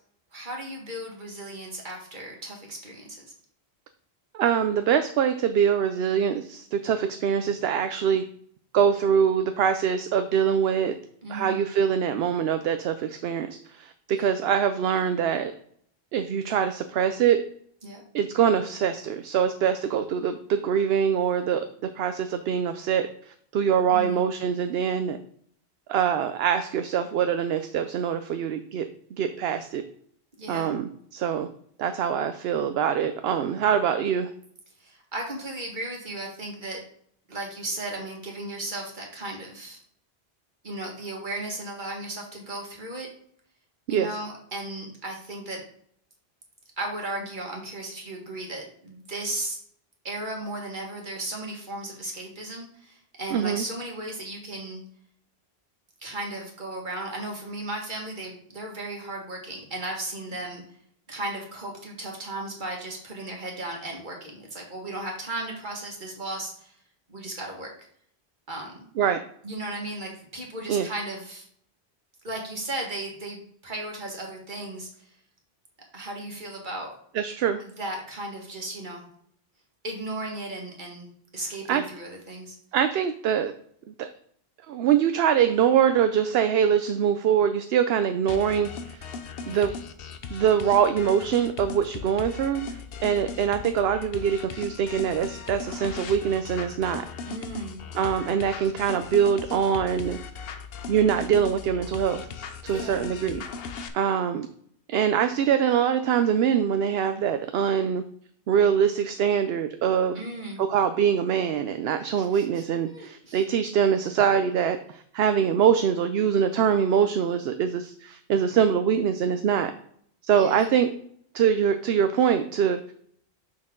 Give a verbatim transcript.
How do you build resilience after tough experiences? Um, the best way to build resilience through tough experiences to actually go through the process of dealing with how you Mhm. feel in that moment of that tough experience. Because I have learned that if you try to suppress it, Yep. it's going to fester. So it's best to go through the, the grieving or the, the process of being upset through your raw Mhm. emotions and then uh, ask yourself what are the next steps in order for you to get get past it. Yeah. Um, so that's how I feel about it. Um, how about you? I completely agree with you. I think that, like you said, I mean, giving yourself that kind of, you know, the awareness and allowing yourself to go through it, you Yes. know, and I think that I would argue, I'm curious if you agree that this era more than ever, there's so many forms of escapism and like Mhm. so many ways that you can kind of go around. I know for me, my family, they they're very hardworking, and I've seen them kind of cope through tough times by just putting their head down and working. It's like, well, we don't have time to process this loss. We just got to work. Um, Right. you know what I mean? Like people just Yeah. kind of, like you said, they they prioritize other things. How do you feel about That's true. that kind of just, you know, ignoring it and and I escaping through other things? I think the, the when you try to ignore it or just say, "Hey, let's just move forward," you're still kind of ignoring the the raw emotion of what you're going through. And and I think a lot of people get it confused thinking that that's that's a sense of weakness and it's not. Mm, Um, and that can kind of build on you're not dealing with your mental health to a yeah. certain degree. Um, and I see that in a lot of times in men when they have that unrealistic standard of Mm, so-called being a man and not showing weakness, and they teach them in society that having emotions or using the term emotional is a, is a s- is a symbol of weakness, and it's not. So I yeah. think to your to your point to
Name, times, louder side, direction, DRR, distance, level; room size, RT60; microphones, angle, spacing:
voice 1, 0.3-3.2 11.2-11.7 14.2-14.4 17.8-18.0 23.9-24.3 30.4-30.7 34.8-36.8 37.3-39.8 40.6-43.1 43.9-45.6 46.8-49.6 50.0-54.8 56.0-60.6 61.1-66.7 67.1-67.7 68.5-68.9 69.4-71.5 72.2-75.1 75.9-76.9 77.6-79.0 79.8-81.1 81.3-82.6 89.5-89.7 97.3-97.8 102.7-103.0 110.2-110.6 112.1-113.4 120.4-120.7, right 2 dB, 45° right, 0 dB, 1.9 m, -35 dB
voice 2, 4.3-8.2 8.7-10.9 11.3-13.9 14.2-15.5 16.1-17.4 18.1-21.6 22.0-25.2 25.9-28.8 29.1-29.8 30.5-31.5 31.8-34.3 43.9-44.2 53.3-53.6 69.0-69.2 70.7-70.9 77.1-77.6 81.7-81.8 82.7-83.5 84.0-84.1 84.7-89.1 89.5-89.7 90.3-97.0 97.9-100.2 100.9-103.4 103.9-104.5 104.9-108.0 108.5-110.2 110.6-119.7 120.3-120.9 121.3-122.8, right 8 dB, 70° right, 9 dB, 0.8 m, -24 dB
sound 1, 88.3-103.9, left 5 dB, 65° left, 0.9 m, -38 dB
6.3 x 5.9 x 3.7 m, 0.64 s
omnidirectional pair, 1.1 m